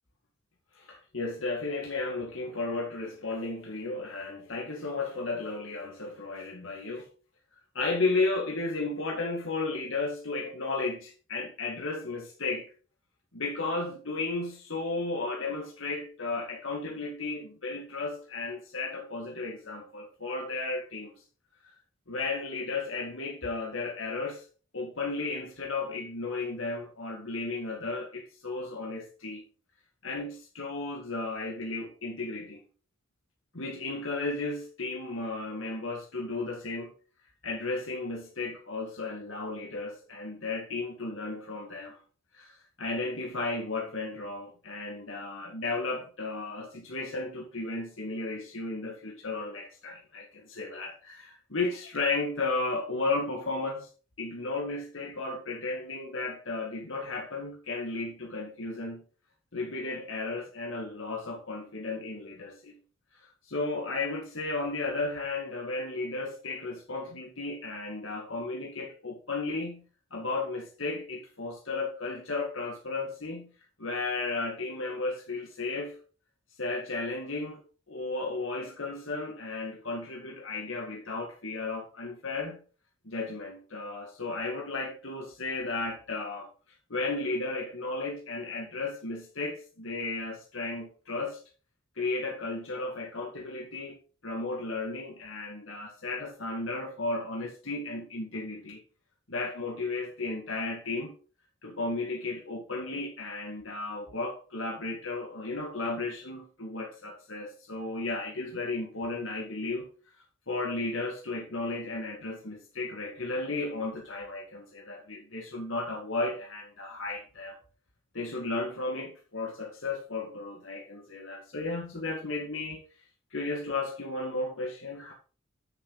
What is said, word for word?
Yes, definitely. I'm looking forward to responding to you, and thank you so much for that lovely answer provided by you. I believe it is important for leaders to acknowledge and address mistake because doing so uh, demonstrate uh, accountability, build trust, and set a positive example for their teams. When leaders admit uh, their errors openly instead of ignoring them or blaming others, it shows honesty and shows, uh, I believe, integrity, which encourages team uh, members to do the same. Addressing mistake also allow leaders and their team to learn from them, identify what went wrong, and uh, develop uh, a situation to prevent similar issue in the future or next time. I can say that, which strength uh, overall performance. Ignore mistake or pretending that uh, did not happen can lead to confusion, repeated errors, and a loss of confidence in leadership. So I would say, on the other hand, uh, when leaders take responsibility and uh, communicate openly about mistake, it fosters a culture of transparency where uh, team members feel safe, share challenging, or voice concern, and contribute idea without fear of unfair judgment. Uh, so I would like to say that. Uh, when leader acknowledge and address mistakes, they uh, strengthen trust, create a culture of accountability, promote learning, and uh, set a standard for honesty and integrity that motivates the entire team to communicate openly and uh, work collaborator, uh, you know, collaboration towards success. So yeah, it is very important, I believe, for leaders to acknowledge and address mistake regularly on the time. I can say that we, they should not avoid and uh, hide them. They should learn from it for success, for growth. I can say that. So yeah, so that made me curious to ask you one more question.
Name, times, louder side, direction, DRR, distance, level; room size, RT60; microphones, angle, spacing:
voice 1, 0.7-7.1 7.7-12.7 13.3-21.1 22.1-24.4 24.7-29.4 30.0-32.6 33.5-36.9 37.4-42.0 42.3-53.9 54.2-59.0 59.5-62.8 63.2-69.8 70.1-73.5 73.8-76.0 76.6-77.6 77.9-82.6 83.0-86.5 86.9-91.4 92.0-94.0 94.2-98.8 99.3-101.1 101.6-109.9 110.5-117.6 118.1-122.8 123.3-125.1, left 3 dB, 70° left, -1 dB, 2.0 m, -34 dB
9.7 x 6.8 x 4.1 m, 0.37 s
head